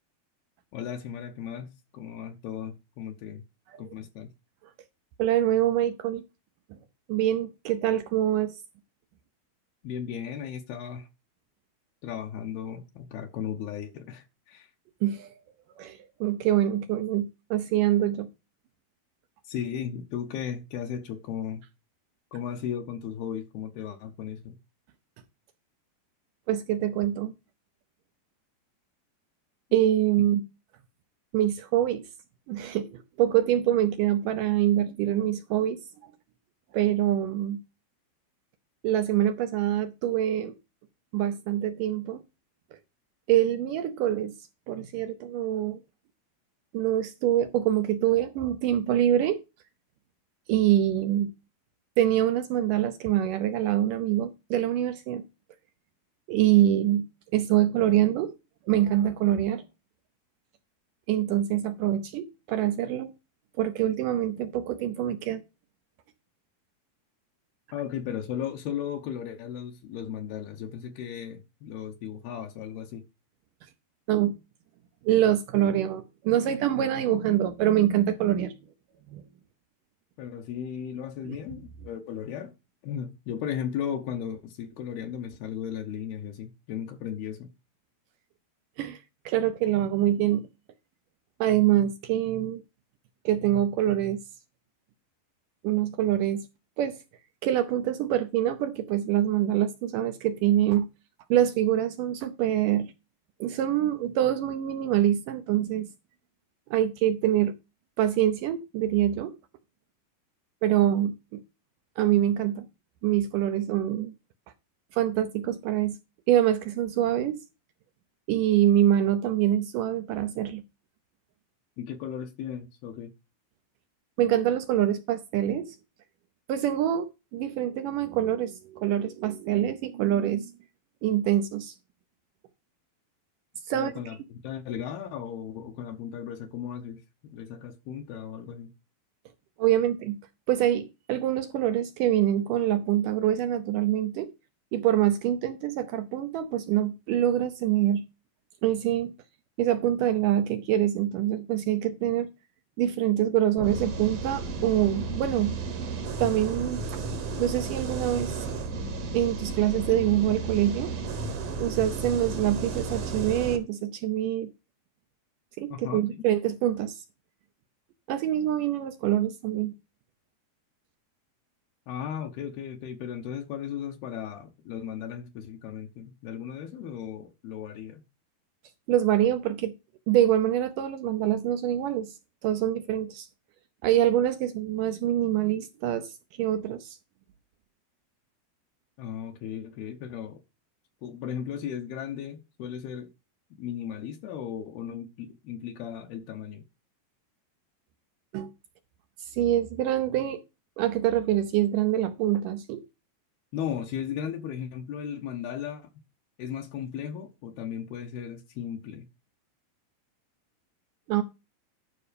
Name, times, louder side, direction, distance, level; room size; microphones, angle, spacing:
voice 1, 0.7-1.7 1.9-3.4 3.8-4.3 9.8-11.1 12.0-14.7 19.5-21.6 22.3-24.5 67.7-73.0 80.2-82.5 82.8-87.5 121.8-123.1 133.7-134.2 134.4-138.7 165.7-166.1 171.9-178.0 189.0-190.4 191.0-193.1 193.6-196.6 203.5-205.9 206.4-209.1, left 9 dB, 75° left, 2.8 m, -36 dB
voice 2, 5.2-6.2 7.1-8.6 15.0-15.3 15.8-18.3 26.5-27.3 29.7-30.4 31.3-32.0 32.5-36.1 36.7-37.6 38.8-40.5 41.1-42.2 43.3-44.4 44.7-45.8 46.7-49.4 50.5-51.3 52.0-55.2 56.3-57.1 57.3-58.3 58.7-59.6 61.1-63.1 63.6-65.4 74.1-74.3 75.1-78.5 79.1-79.2 81.2-81.4 88.8-89.0 89.3-90.4 91.4-92.6 93.3-94.2 95.6-96.5 96.8-97.0 97.4-100.9 101.3-102.9 103.4-105.9 106.7-107.5 108.0-109.3 110.6-111.4 112.0-112.7 113.0-114.1 114.9-116.0 116.3-117.4 118.3-120.6 124.2-125.8 126.5-130.5 131.0-131.7 133.7-133.9 139.6-140.2 140.5-144.3 144.7-148.0 148.6-149.1 149.6-152.3 152.8-155.5 156.2-157.0 157.4-158.5 159.1-160.9 161.6-164.5 165.6-167.0 168.1-169.7 178.9-179.7 180.1-182.1 182.4-183.3 183.8-187.0 198.3-198.5 199.3-200.4 200.8-202.8 211.1-211.2, right 12 dB, 80° right, 1.9 m, -25 dB
sound 1, 153.6-163.6, right 4 dB, 60° right, 1.5 m, -33 dB
12.0 x 5.5 x 5.1 m
omnidirectional pair, 4.6 m